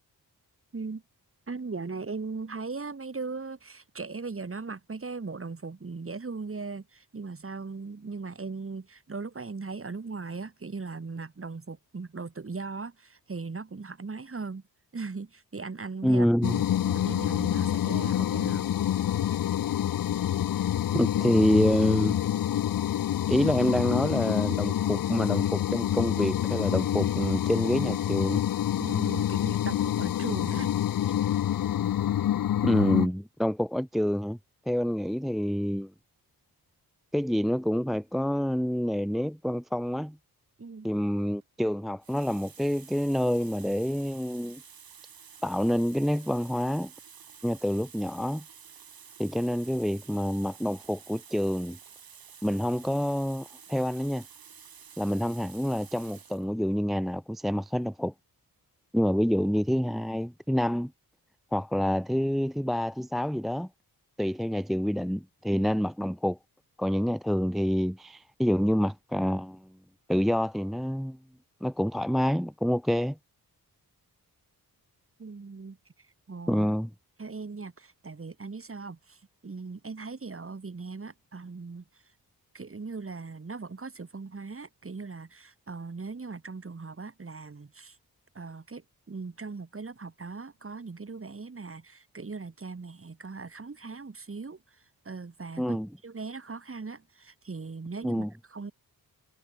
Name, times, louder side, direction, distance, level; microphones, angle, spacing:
voice 1, 1.5-14.6 14.9-16.3 16.7-18.7 28.8-30.7 40.6-40.9 75.2-75.8 76.3-76.7 77.2-81.8 82.5-88.0 88.4-95.8 96.0-98.3 98.5-98.7, right 4 dB, 35° right, 5.2 m, -39 dB
voice 2, 16.0-16.6 20.9-22.2 23.3-28.4 32.6-34.4 34.7-35.9 37.1-40.2 40.8-44.6 45.4-46.9 47.4-48.4 49.2-51.8 52.4-54.2 55.0-58.1 58.9-60.9 61.5-63.7 64.2-66.4 66.8-69.7 70.1-71.2 71.6-73.2 76.5-76.9 95.6-95.9 98.0-98.3, equal, ahead, 0.6 m, -27 dB
sound 1, 16.4-33.1, left 11 dB, 60° left, 0.5 m, -27 dB
Water tap faucet, 41.2-41.4 42.0-56.5 57.4-57.6, right 7 dB, 65° right, 3.2 m, -51 dB
wide cardioid pair, 150°, 39 cm